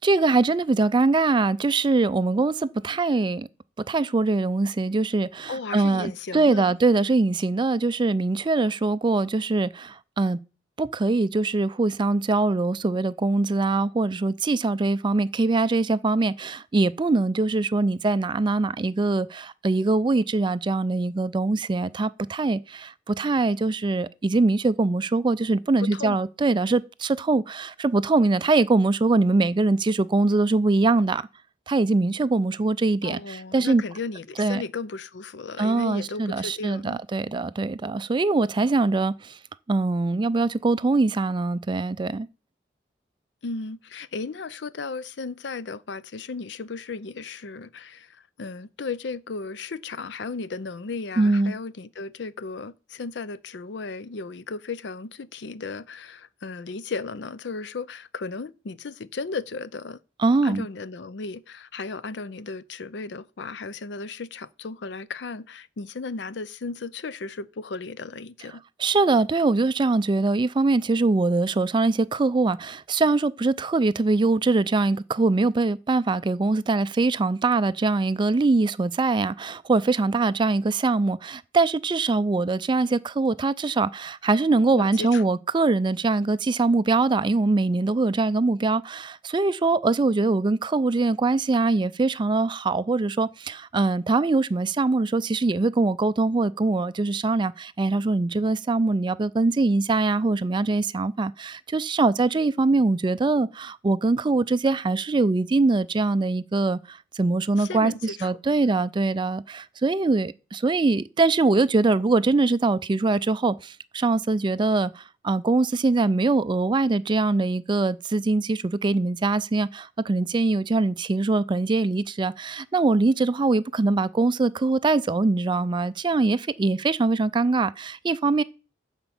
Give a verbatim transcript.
这个还真的比较尴尬，就是我们公司不太不太说这个东西，就是哦，还是隐嗯，对的形的。对的，是隐形的，就是明确地说过，就是，嗯，不可以就是互相交流所谓的工资啊，或者说绩效这一方面，KPI 这些方面，也不能就是说你在哪哪哪一个呃，一个位置啊，这样的一个东西，它不太不太就是已经明确跟我们说过，就是不能去交不透。流对的，是是透是不透明的。他也跟我们说过，你们每个人基础工资都是不一样的，他已经明确跟我们说过这一点。哦，但是那肯定你心对。里更不舒服了，因为嗯，也都不是的确定。是的，对的对的，所以我才想着，嗯，要不要去沟通一下呢？对对。嗯，诶，那说到现在的话，其实你是不是也是，嗯，对这个市场，还有你的能力呀，还嗯。有你的这个现在的职位有一个非常具体的，呃，理解了呢？就是说可能你自己真的觉得，按照哦。你的能力，还有按照你的职位的话，还有现在的市场综合来看，你现在拿的薪资确实是不合理的了已经。是的，对，我就是这样觉得。一方面其实我的手上的一些客户啊，虽然说不是特别特别优质的这样一个客户，没有被办法给公司带来非常大的这样一个利益所在呀，或者非常大的这样一个项目，但是至少我的这样一些客户，他至少还是能够完成有基础。我个人的这样一个绩效目标的，因为我们每年都会有这样一个目标。所以说而且我觉得我跟客户之间的关系啊，也非常地好，或者说，嗯，他们有什么项目的时候，其实也会跟我沟通，或者跟我就是商量。哎，他说：“你这个项目你要不要跟进一下呀？”或者什么样这些想法。就至少在这一方面，我觉得我跟客户之间还是有一定的这样的一个怎么说呢，信关系所任基础。对的对的。所以所以但是我又觉得，如果真的是在我提出来之后，上司觉得，啊，公司现在没有额外的这样的一个资金基础，就给你们加薪啊，那可能建议我就像你提出的可能建议离职啊。那我离职的话，我也不可能把公司的客户带走，你知道吗？这样也非也非常非常尴尬。一方面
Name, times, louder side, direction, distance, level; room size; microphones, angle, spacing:
voice 1, 0.0-3.5 3.9-10.4 10.8-31.2 31.7-33.8 34.4-34.6 35.6-39.4 39.7-42.3 51.2-51.5 60.2-60.7 68.8-128.4, right 3 dB, 25° right, 0.3 m, -23 dB
voice 2, 5.5-6.7 25.8-26.2 33.0-37.0 43.4-60.0 60.4-68.6 84.7-85.2 107.6-108.4, left 4 dB, 70° left, 0.5 m, -35 dB
10.0 x 4.4 x 7.1 m
head